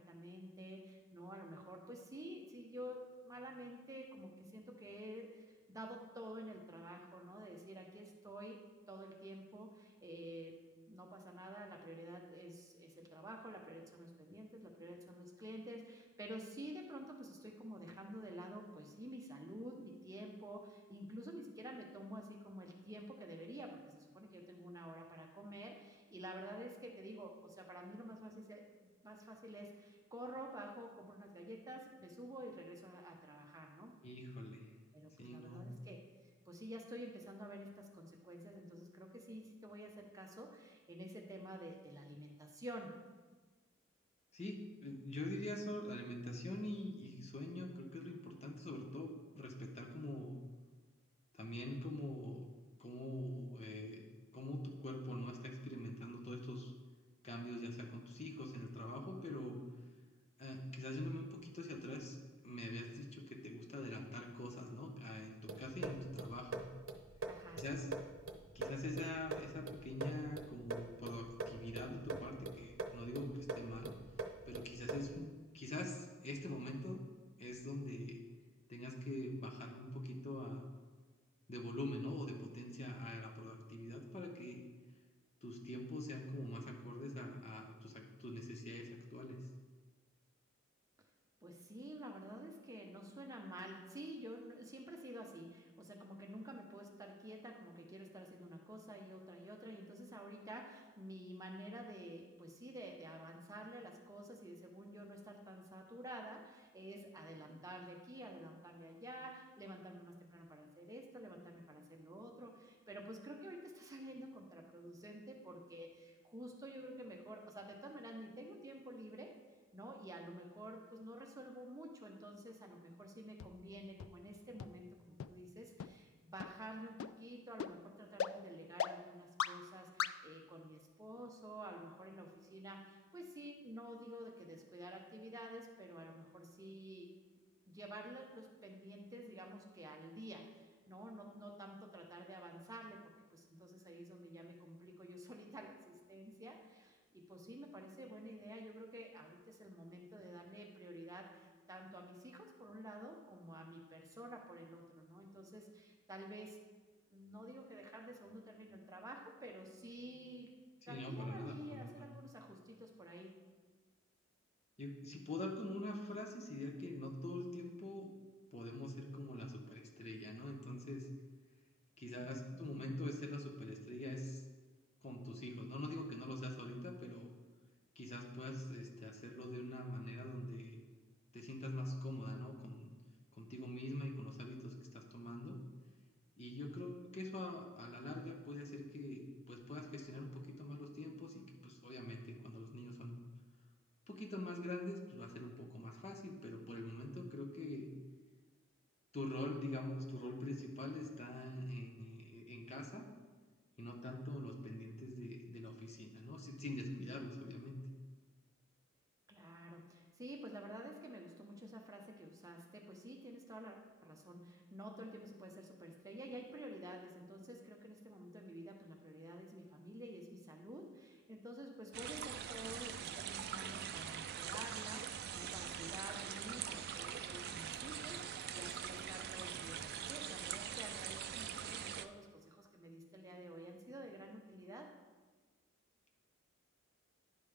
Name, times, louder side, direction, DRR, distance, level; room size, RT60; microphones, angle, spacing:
voice 1, 0.0-8.6 8.9-10.5 10.9-28.6 29.0-33.9 34.9-36.1 36.5-43.0 67.3-67.6 91.4-119.3 119.7-137.1 137.7-156.6 157.1-160.5 160.9-163.4 209.3-234.9, right 1 dB, 15° right, 2 dB, 0.7 m, -51 dB
voice 2, 34.0-34.7 35.2-35.7 44.3-50.4 51.3-52.5 52.8-54.1 54.3-56.7 57.2-59.6 60.4-62.2 62.4-66.7 67.6-67.9 68.5-73.9 74.5-77.0 77.4-78.2 78.7-80.6 81.5-84.6 85.4-89.5 160.8-162.0 164.8-168.1 168.5-171.1 172.0-174.4 175.0-177.3 178.0-180.8 181.3-182.9 183.3-185.6 186.4-189.2 189.5-193.2 194.1-197.9 199.1-203.1 203.8-207.9, left 1 dB, 35° left, 2 dB, 0.8 m, -45 dB
sound 1, 65.5-75.2, right 3 dB, 75° right, 0.7 m, -46 dB
sound 2, 123.4-123.5 124.0-124.1 124.6-124.7 125.2-125.3 125.8-125.9 126.4-126.5 127.0-127.1 127.6-127.7 128.2-128.3 128.8-128.9 129.4-129.5 130.0-130.1, left 8 dB, 90° left, 0.3 m, -37 dB
sound 3, 221.9-232.1, right 9 dB, 55° right, 0.3 m, -43 dB
10.5 x 5.3 x 3.3 m, 1.3 s
head